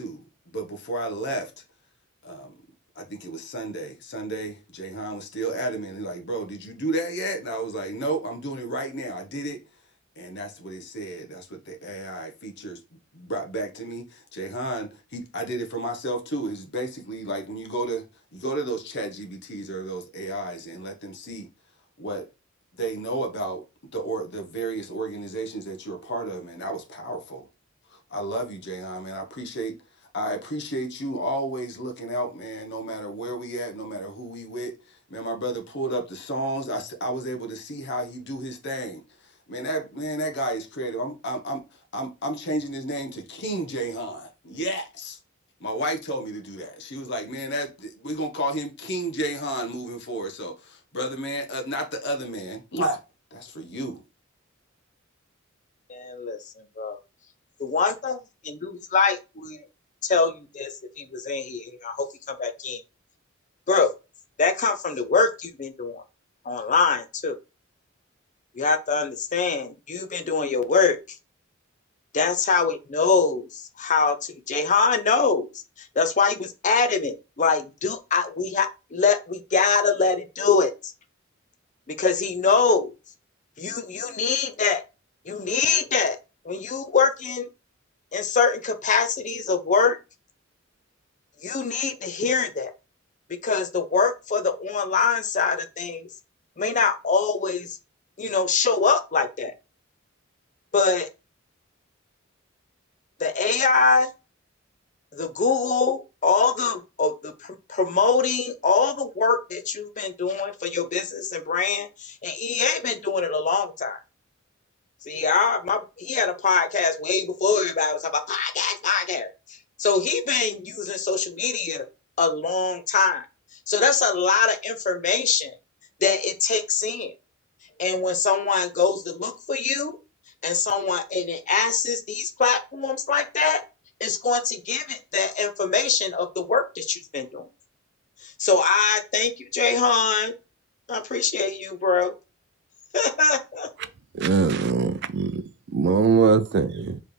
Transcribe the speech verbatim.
too. But before I left, um, I think it was Sunday. Sunday, Jahan was still adamant. He's like, bro, did you do that yet? And I was like, nope, I'm doing it right now. I did it. And that's what it said. That's what the A I features brought back to me. Jahan, he, I did it for myself too. It's basically like when you go to you go to those Chat G P Ts or those A Is and let them see what they know about the or the various organizations that you're a part of, man. That was powerful. I love you, Jahan, man. I appreciate I appreciate you always looking out, man, no matter where we at, no matter who we with. Man, my brother pulled up the songs. I, I was able to see how he do his thing. Man, that man, that guy is creative. I'm, I'm, I'm, I'm, I'm changing his name to King Jahan. Yes, my wife told me to do that. She was like, man, that we're gonna call him King Jahan moving forward. So, brother, man, uh, not the other man. That's for you. And listen, bro. The one thing in Luke's life would tell you this if he was in here. And I hope he come back in, bro. That comes from the work you've been doing online too. You have to understand, you've been doing your work. That's how it knows how to. Jahan knows. That's why he was adamant. Like, do I, we have let we gotta let it do it, because he knows you. You need that. You need that when you working in certain capacities of work. You need to hear that, because the work for the online side of things may not always, you know, show up like that. But the A I, the Google, all the of the pr- promoting, all the work that you've been doing for your business and brand, and E A been doing it a long time. See, I, my, he had a podcast way before everybody was talking about podcast, podcast. So he been using social media a long time. So that's a lot of information that it takes in. And when someone goes to look for you and someone and it accesses these platforms like that, it's going to give it that information of the work that you've been doing. So I thank you, Jahan. I appreciate you, bro. Yeah, one more thing.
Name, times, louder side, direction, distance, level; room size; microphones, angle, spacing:
voice 1, 0.0-1.5 2.2-2.5 2.9-9.6 10.2-12.8 13.1-18.0 18.3-21.5 22.0-22.3 22.7-23.6 23.9-27.5 27.9-29.8 30.1-45.2 45.6-53.0 53.3-54.0, right 1 dB, 60° left, 1.0 m, -32 dB
voice 2, 55.9-57.0 57.6-59.6 60.0-62.8 63.7-63.9 64.4-66.0 66.4-67.4 68.5-71.2 72.1-75.5 75.8-80.9 81.9-82.9 83.6-84.8 85.2-86.2 86.4-87.5 88.1-90.0 91.4-92.7 93.3-96.1 96.6-97.8 98.2-99.5 100.7-101.1 103.2-104.1 105.1-114.0 115.0-121.8 122.2-123.3 123.5-125.6 126.0-127.1 127.8-130.0 130.4-133.6 134.0-137.5 138.2-140.3 140.9-142.1 142.9-143.9, left 5 dB, 40° left, 0.6 m, -23 dB
voice 3, 144.1-147.0, right 5 dB, 55° right, 0.4 m, -21 dB
4.9 x 3.3 x 3.2 m
head